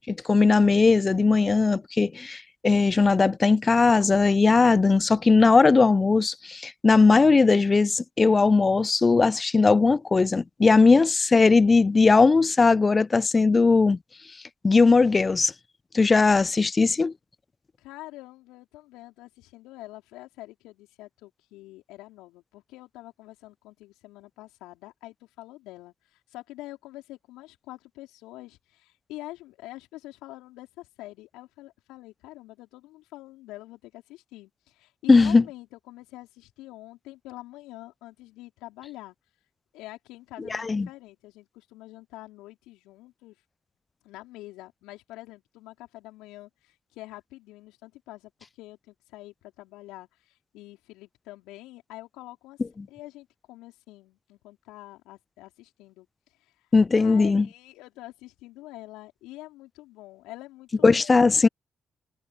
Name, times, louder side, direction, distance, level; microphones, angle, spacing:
voice 1, 0.1-14.0 14.6-15.5 15.9-17.1 35.1-35.4 40.7-40.9 56.7-57.5 60.8-61.5, left 4 dB, 35° left, 0.4 m, -19 dB
voice 2, 17.8-39.1 39.7-43.4 44.0-52.6 52.9-56.7 56.9-61.5, left 18 dB, 75° left, 4.0 m, -46 dB
hypercardioid pair, 40°, 0 cm